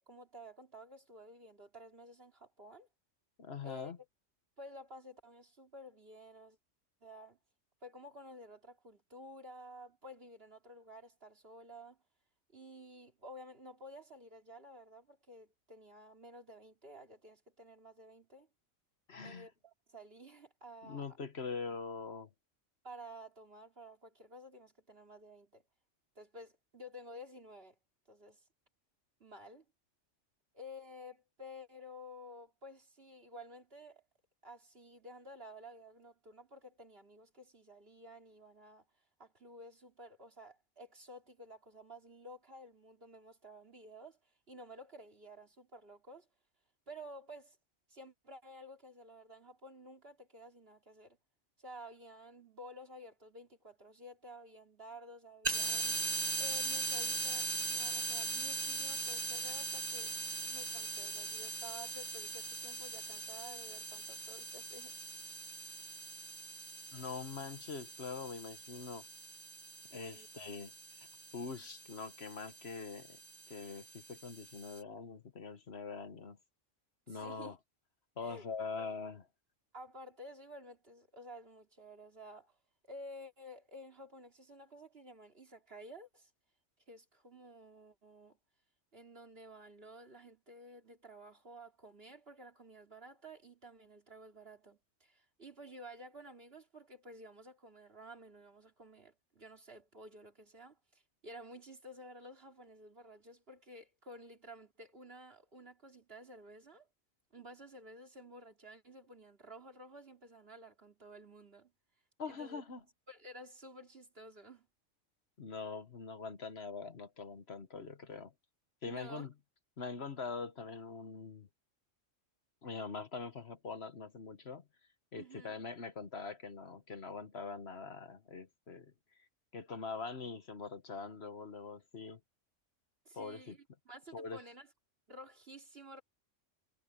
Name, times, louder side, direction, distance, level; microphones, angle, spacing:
voice 1, 0.0-2.9 3.6-3.9 4.6-6.6 7.0-7.4 7.8-12.0 12.5-18.5 19.2-21.0 22.8-25.6 26.1-27.7 28.1-28.4 29.2-29.6 30.5-34.0 34.4-38.8 39.2-44.2 44.5-46.3 46.9-47.6 47.9-51.2 51.6-56.0 56.4-60.1 60.5-64.9 69.9-70.3 77.1-77.5 78.2-78.4 78.8-78.9 79.7-82.6 82.8-86.3 86.9-88.4 88.9-106.9 107.3-111.7 112.3-112.6 113.1-114.7 118.8-119.3 125.2-125.5 133.0-134.7 135.1-136.0, equal, 50° right, 3.3 m, -52 dB
voice 2, 3.4-4.0 19.1-19.5 20.8-22.3 66.9-69.0 69.9-70.7 71.0-71.1 71.3-73.2 73.5-76.4 77.1-77.5 78.2-79.2 112.2-112.8 115.4-118.3 118.8-119.3 119.8-121.5 122.6-124.6 125.1-128.9 129.5-132.2 133.1-133.5 134.1-134.4, left 4 dB, 60° left, 1.4 m, -43 dB
sound 1, 55.4-74.8, right 3 dB, 30° right, 1.8 m, -40 dB
omnidirectional pair, 1.3 m